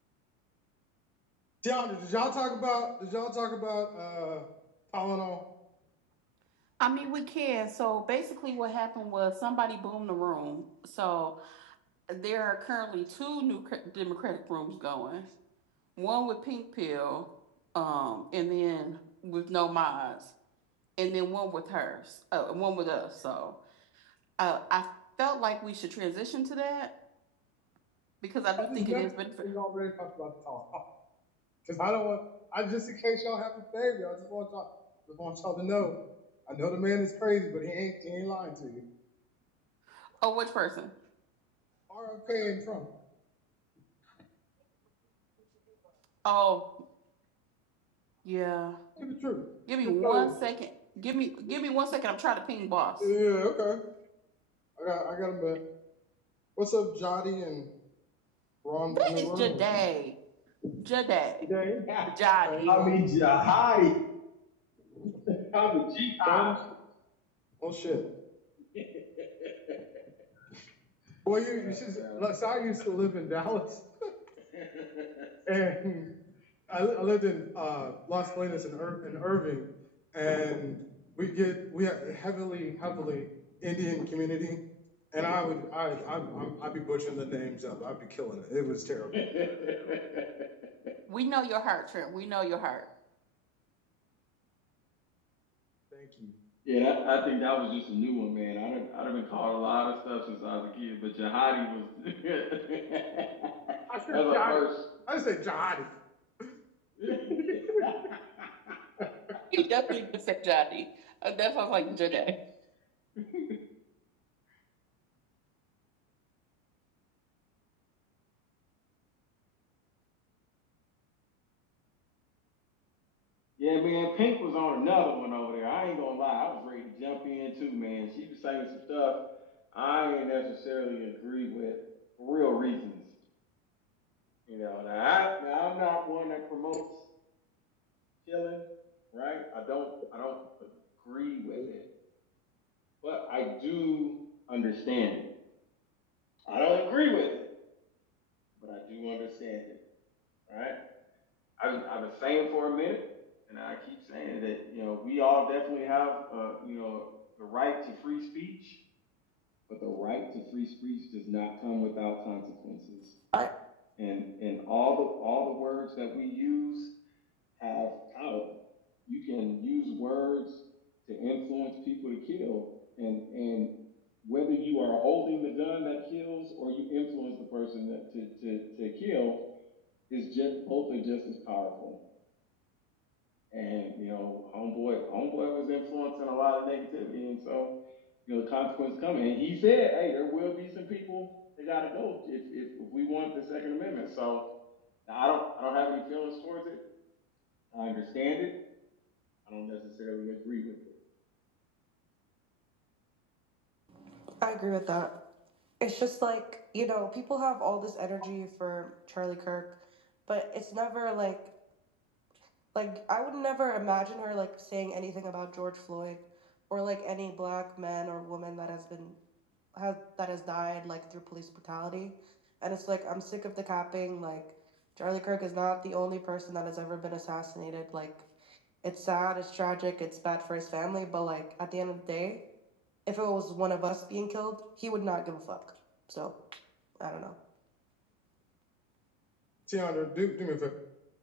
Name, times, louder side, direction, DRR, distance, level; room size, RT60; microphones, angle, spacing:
voice 1, 1.6-4.5 4.9-5.4 28.7-29.0 29.4-30.6 31.7-32.2 32.5-34.6 35.2-35.9 36.5-38.8 41.9-42.9 49.0-49.4 49.8-50.3 51.5-51.6 53.0-53.8 54.8-55.6 56.6-57.7 58.6-59.8 61.5-61.9 62.5-63.0 64.9-65.1 66.3-66.6 67.6-68.1 70.5-70.7 71.2-74.1 75.5-76.1 76.7-79.7 80.1-80.8 81.2-83.3 83.6-84.6 85.1-89.2 95.9-96.3 103.9-104.5 105.1-105.9 106.4-106.6 107.7-107.8 109.0-109.1 141.6-141.7 239.7-240.7, left 2 dB, 5° left, 1 dB, 1.8 m, -32 dB
voice 2, 6.8-11.7 12.1-15.3 16.0-17.3 17.7-20.2 21.0-23.5 24.4-24.9 25.2-26.9 28.2-29.3 39.9-40.9 46.2-46.6 48.2-48.8 49.7-50.7 51.0-53.0 58.9-60.1 60.9-61.4 62.2-62.7 91.1-92.8 109.5-110.1 110.4-110.9 111.2-112.3, right 10 dB, 45° right, 10 dB, 1.1 m, -31 dB
voice 3, 62.7-63.9 65.0-66.5 68.7-68.9 69.2-69.8 70.4-70.5 71.5-72.2 74.5-75.3 89.1-90.4 96.7-103.8 104.1-104.7 107.0-107.2 107.8-107.9 108.4-109.1 111.8-111.9 113.3-113.5 123.6-129.2 129.7-131.8 132.2-133.0 134.5-136.8 138.3-138.6 139.1-140.4 141.1-141.8 143.0-144.1 144.5-145.3 146.5-147.5 148.6-149.8 150.5-150.8 151.6-153.0 153.5-157.0 157.4-158.7 159.7-163.1 164.0-166.9 167.6-168.5 169.1-170.6 171.1-172.6 173.0-173.7 174.2-179.3 180.1-182.0 183.5-187.7 188.3-191.3 191.6-194.4 195.1-196.8 197.7-198.5 199.5-200.8, left 6 dB, 35° left, -1 dB, 1.9 m, -31 dB
voice 4, 203.9-205.1 205.8-206.4 206.7-209.7 210.3-211.4 212.7-216.2 216.7-219.1 219.7-222.1 222.6-224.4 225.0-228.1 228.4-228.6 228.8-232.4 233.1-235.6 236.1-236.6 237.0-237.3, right 3 dB, 15° right, 7 dB, 1.0 m, -34 dB
23.0 x 8.7 x 2.3 m, 0.87 s
supercardioid pair, 130°, 41 cm